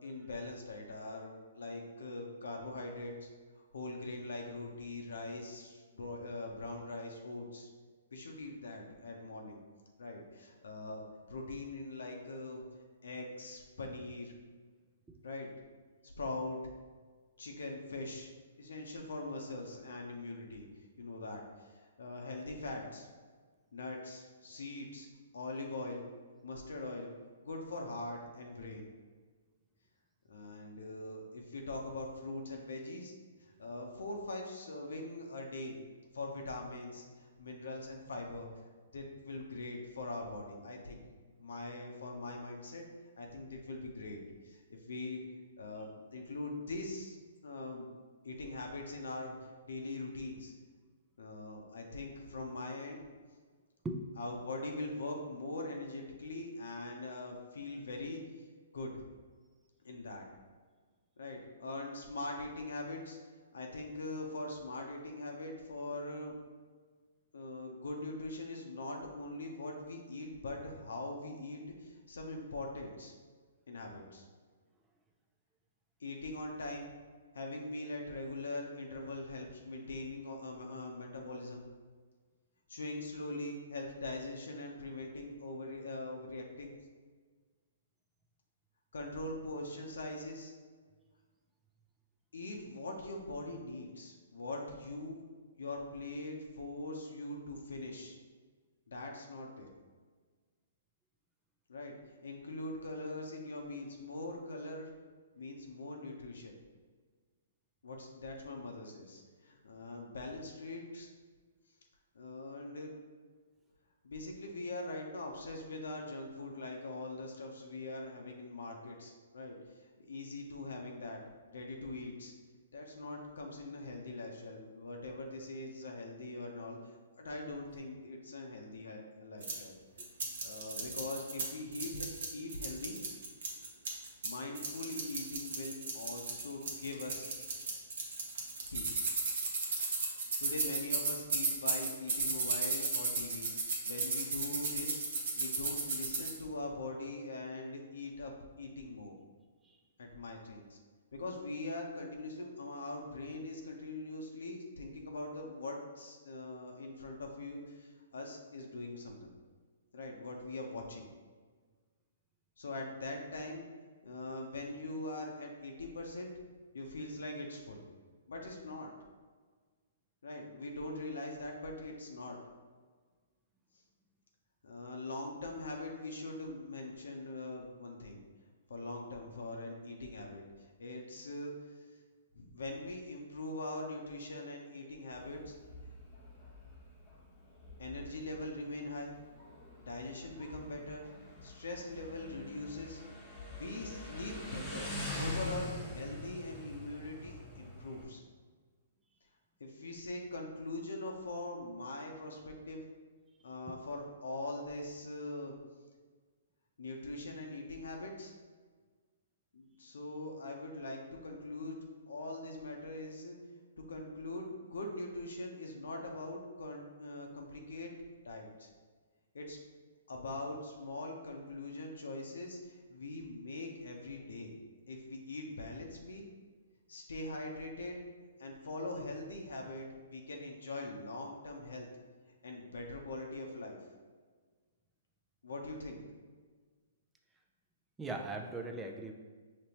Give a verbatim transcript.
in balanced diet are like uh, carbohydrates, whole grain like roti, rice, bro- uh, brown rice, oats. We should eat that at morning, right? Uh, protein in like uh, eggs, paneer, right? Sprout, chicken, fish, essential for muscles and immunity. You know that. Uh, healthy fats, nuts, seeds, olive oil, mustard oil, good for heart and brain. And uh, if we talk about fruits and veggies, uh, four five serving a day for vitamins, minerals, and fiber. That will great for our body. I think my for my mindset, I think that will be great if we uh, include these um, eating habits in our daily routines. Uh, I think from my end, our body will work more energetically and uh, feel very good in that. Right. And smart eating habits. I think uh, for smart eating habit, for uh, uh, good nutrition is not only what we eat, but how we eat. Some importance in habits. Eating on time, having meal at regular interval helps maintaining uh, uh, metabolism. Chewing slowly helps digestion and preventing over, uh, overreacting. Control portion sizes. Eat what your body needs, what you your plate force you to finish. That's not there, right? Include colors in your meals. More color means more nutrition. What's that's my mother says. Uh, balanced treats, uh, and uh, basically we are right now obsessed with our junk food, like all the stuffs we are having in markets, right? Easy to having that, ready to eat. That's not comes in a healthy lifestyle. Whatever they say is a healthy and all, but I don't think it's a healthy he- lifestyle. Uh, because if we eat eat healthy, mindful eating will also give us peace. Today, many of us eat while eating mobile or T V. When we do this, we don't listen to our body and eat up eating more at my things. Because we are continuously, uh, our brain is continuously thinking about the what's uh, in front of you, us is doing something, right? What we are watching. So at that time, uh, when you are at eighty percent, you feels like it's full, but it's not, right? We don't realize that, but it's not. Uh, long-term habit, we should mention uh, one thing for long-term for an eating habit. It's uh, when we improve our nutrition and eating habits, energy level remain high, digestion become better, stress level reduces, we sleep better, overall healthy and immunity improves. If we say conclusion of for my perspective, uh, for all this uh, nutrition and eating habits, so I would like to conclude all this matter is to conclude good nutrition is not about con- uh, complicate diets. It's about small conclusion choices we make every day. If we eat balanced meal, stay hydrated and follow healthy habit, we can enjoy long-term health and better quality of life. What do you think? Yeah, I totally agree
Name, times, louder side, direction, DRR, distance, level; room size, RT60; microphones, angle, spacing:
voice 1, 0.0-3.3 3.7-7.7 8.1-9.6 10.0-12.6 13.0-14.3 15.2-15.5 16.0-16.6 17.4-18.3 18.6-20.6 21.0-21.4 21.7-23.1 23.7-25.1 25.3-26.1 26.4-27.1 27.4-28.9 30.3-33.1 33.6-35.8 36.1-38.5 38.9-41.0 41.4-42.8 43.2-45.2 45.6-47.2 47.4-47.9 48.2-50.5 51.2-53.0 54.2-58.2 58.7-58.9 59.8-60.2 61.2-63.2 63.5-66.3 67.3-73.1 73.7-74.2 76.0-76.9 77.3-81.6 82.7-86.7 88.9-90.5 92.3-95.2 95.6-98.2 98.9-99.7 101.7-101.9 102.2-104.9 105.4-106.6 107.8-111.1 112.1-112.9 114.0-119.6 120.1-121.2 121.5-122.3 122.7-126.8 127.2-129.8 130.4-132.1 132.3-133.0 134.2-137.3 138.7-139.0 140.4-145.0 145.4-149.1 150.0-150.8 151.1-159.3 159.9-161.1 162.6-163.6 164.0-166.3 166.7-167.8 168.3-168.9 170.2-172.4 174.6-178.2 178.7-180.4 180.8-181.5 182.3-185.5 187.8-189.1 189.8-191.1 191.4-193.0 193.3-198.2 199.6-202.9 203.4-205.5 206.8-208.3 209.5-211.8 212.1-213.4 213.9-217.9 218.2-218.7 219.3-219.6 220.1-224.6 224.9-226.3 226.9-228.0 228.4-231.9 232.4-233.8 235.4-236.0, left 2 dB, 80° left, 1 dB, 0.7 m, -42 dB
sound 1, 129.4-129.5 130.0-131.5 131.7-134.3 134.5-146.3, right 4 dB, 70° right, 1.0 m, -34 dB
Motorcycle, 185.1-198.0, left 1 dB, 15° left, 1.1 m, -44 dB
voice 2, 238.0-239.1, right 2 dB, 10° right, 2 dB, 0.4 m, -39 dB
5.2 x 2.9 x 2.9 m, 1.5 s
hypercardioid pair, 140°, 0 cm